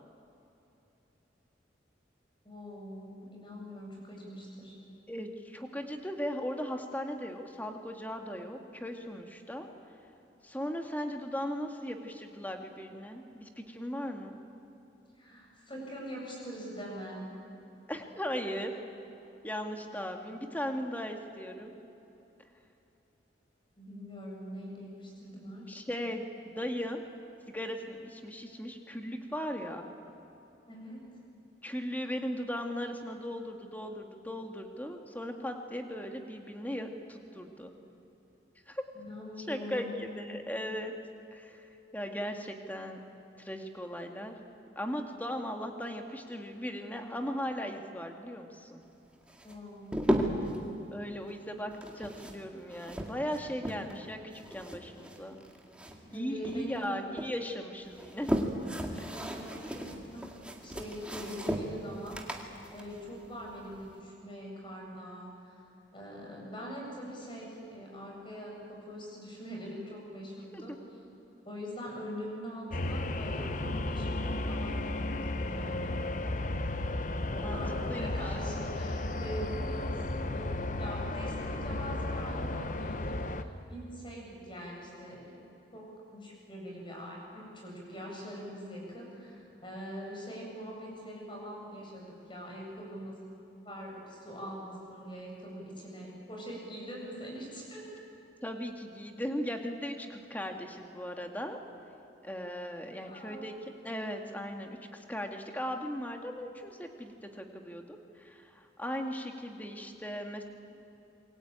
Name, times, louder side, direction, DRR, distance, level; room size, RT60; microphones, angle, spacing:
voice 1, 2.4-4.7 15.1-17.3 23.8-25.7 30.7-31.0 38.9-40.1 49.4-50.6 56.1-56.9 59.1-62.2 62.7-65.6 65.9-71.1 71.4-76.0 77.3-85.3 85.7-93.3 93.6-98.0 103.0-103.5, equal, 25° left, -2 dB, 7.8 m, -43 dB
voice 2, 5.1-9.7 10.4-14.4 17.9-18.7 19.4-21.7 25.7-27.0 27.5-29.9 31.6-37.7 38.7-38.9 39.5-40.9 41.3-41.7 41.9-43.0 43.4-44.4 44.8-48.8 50.9-55.4 56.1-58.3 59.0-59.1 70.5-70.8 77.4-77.6 77.9-78.4 98.4-101.6 102.2-103.5 103.8-110.4, equal, 10° left, 3 dB, 2.1 m, -38 dB
sound 1, 49.3-50.6 51.7-54.0 54.3-56.2 56.4-57.3 57.8-63.9, equal, 5° right, 2.0 m, -35 dB
sound 2, 72.7-83.4, left 2 dB, 40° left, 1.0 m, -34 dB
27.5 x 22.5 x 9.0 m, 2.9 s
head